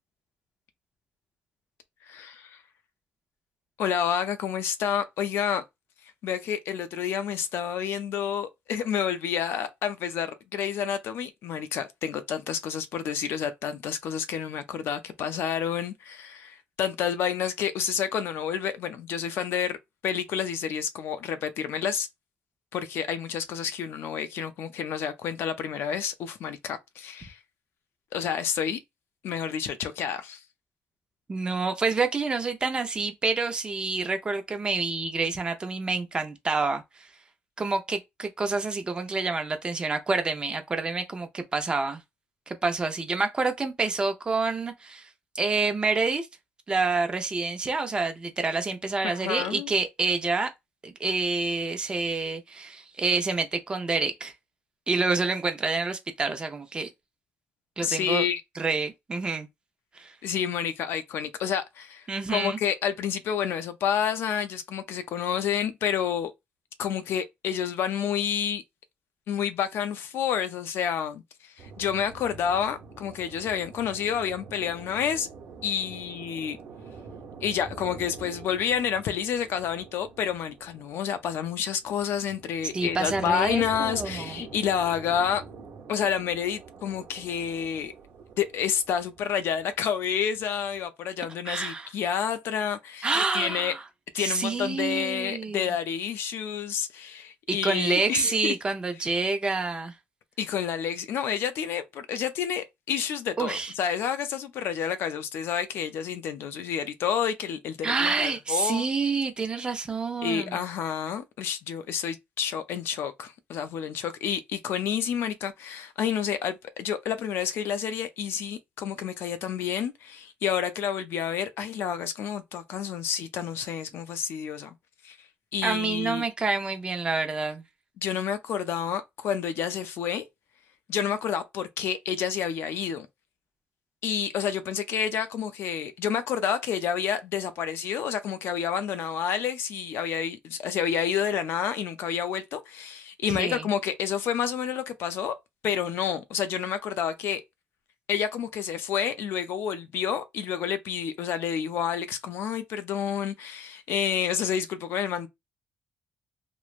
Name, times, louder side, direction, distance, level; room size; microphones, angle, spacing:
voice 1, 2.1-2.6 3.8-5.6 6.2-19.8 20.0-22.1 22.7-27.4 28.1-28.8 29.2-30.4 49.0-49.7 57.8-58.4 60.2-66.3 66.8-68.6 69.3-75.3 75.6-76.6 77.4-85.4 85.9-87.9 88.4-93.7 94.1-98.5 100.4-108.9 110.2-124.7 125.0-125.2 125.5-126.2 128.0-130.3 130.9-133.1 134.0-145.3 145.6-147.4 148.1-155.3, left 8 dB, 75° left, 0.4 m, -29 dB
voice 2, 31.3-37.1 37.6-42.0 42.5-45.1 45.3-46.3 46.7-50.5 50.8-54.3 54.9-56.9 57.8-58.3 58.6-59.5 59.9-60.1 62.1-62.6 82.7-84.4 91.5-91.9 93.0-93.8 94.2-95.7 97.5-99.9 103.4-103.7 107.8-110.6 125.6-127.6 143.4-143.7, right 3 dB, 25° right, 0.5 m, -28 dB
sound 1, 71.6-90.8, right 4 dB, 65° right, 0.9 m, -46 dB
3.0 x 2.1 x 2.4 m
cardioid pair, 130°, 4 cm